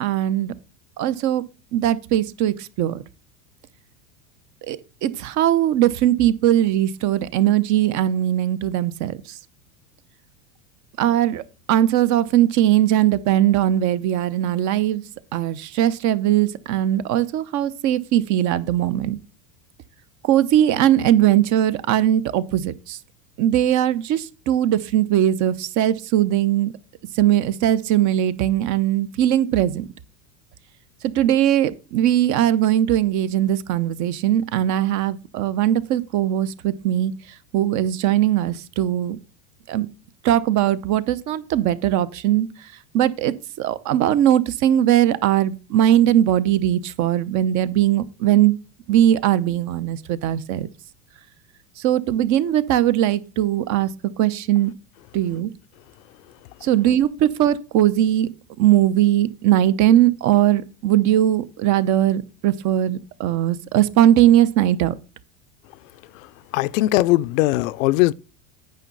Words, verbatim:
and also that space to explore. I- It's how different people restore energy and meaning to themselves. Our answers often change and depend on where we are in our lives, our stress levels, and also how safe we feel at the moment. Cozy and adventure aren't opposites. They are just two different ways of self soothing, self stimulating, and feeling present. So, today we are going to engage in this conversation, and I have a wonderful co host with me who is joining us to um, talk about what is not the better option, but it's about noticing where our mind and body reach for when they're being when we are being honest with ourselves. So, to begin with, I would like to ask a question to you. So, do you prefer cozy movie night in, or would you rather prefer uh, a spontaneous night out? I think I would uh, always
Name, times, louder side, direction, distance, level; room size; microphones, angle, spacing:
voice 1, 0.0-0.5 1.0-1.4 1.7-3.0 4.7-9.1 11.0-11.4 11.7-15.0 15.3-19.2 20.3-23.0 23.4-26.7 27.2-29.8 31.2-37.1 37.5-39.2 39.7-39.9 40.2-42.5 42.9-48.6 48.9-50.7 51.8-53.9 54.2-54.7 55.1-55.5 56.6-58.3 58.6-64.9, right 12 dB, 45° right, 0.9 m, -19 dB
voice 2, 66.5-68.1, left 18 dB, 75° left, 0.6 m, -19 dB
9.1 x 5.6 x 5.4 m
supercardioid pair, 125°, 40 cm